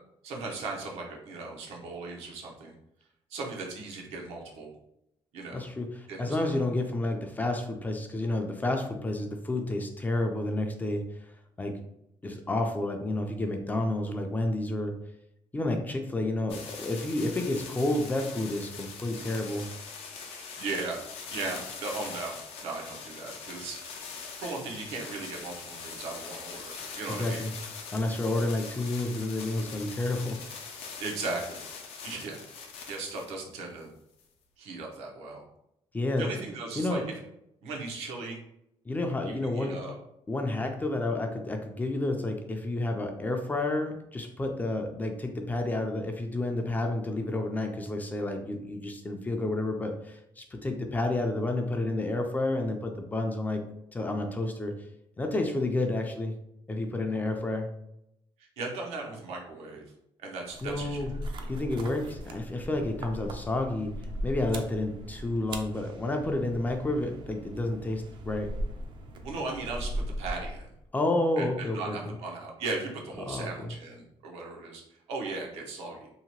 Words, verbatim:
Sometimes find something like a, you know, Stromboli's or something, something that's easy to get multiple, you know, That's true. As long into. as you don't get from like the fast food places, because you know the fast food places, the food tastes terrible the next day. Like it's awful. Like you know, if you get McDonald's or like Wendy's or even like Chick Fil A, you know, if you if it gets cold, that food is completely terrible. Yeah, yeah. No, oh no, no, I don't do that because for one thing, you can't really get multiple things out of one order. You know what I mean? Exactly. Unless you're ordering like two meals, and the meal's gonna be terrible. Exactly. Yeah. Yeah, stuff doesn't tend to heat up that well. The Yeah. only thing does You is like know, if Wendy's chili, you know how you you know can heat one up. one hack though that I, I could I could give you though. It's like if you have an air fryer, just put the like take the patty out of the. If you do end up having to leave it overnight, because like say like you, you just didn't feel good or whatever, but just put take the patty out of the bun and put it in the air fryer, and then put the buns on like to, on a toaster, and that tastes really good actually. If you put it in the air fryer. Yeah, I've done that with microwave, and that's that's usually No, you think it works? I, f- I feel like it comes out soggy. Maybe I left it in too long, but when I put it in the microwave, it, like it doesn't taste right. well, no, I mean, I'll just put the patty in and, Oh, okay, and okay, not have the okay. bun out. Yeah, if you put the whole Oh, okay. sandwich in or whatever it is, oh yeah, it gets soggy.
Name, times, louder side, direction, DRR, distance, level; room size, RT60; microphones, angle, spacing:
voice 1, 0.2-2.7 3.3-4.7 5.3-5.7 6.1-6.6 20.2-21.0 21.3-23.8 24.4-27.5 30.8-31.6 32.0-32.4 32.9-33.9 34.6-35.4 36.2-37.0 37.6-38.4 39.3-39.9 58.6-59.8 60.2-61.0 69.2-70.7 71.4-76.1, right 3 dB, 90° right, 0 dB, 0.7 m, -37 dB
voice 2, 5.5-11.0 11.6-11.8 12.2-15.0 15.5-19.7 27.1-27.5 27.9-30.4 35.9-36.3 36.8-37.0 38.9-39.8 40.3-53.6 53.9-54.7 55.2-56.3 56.7-57.7 60.6-61.1 61.5-64.0 64.2-68.5 70.9-72.0 73.3-73.7, left 2 dB, 15° left, 4 dB, 0.3 m, -30 dB
sound 1, 16.5-33.3 34.2-34.3, left 5 dB, 75° left, 0.5 m, -42 dB
sound 2, 60.4-70.8, equal, 50° right, 0.4 m, -39 dB
2.8 x 2.1 x 2.8 m, 0.80 s
cardioid pair, 120°, 10 cm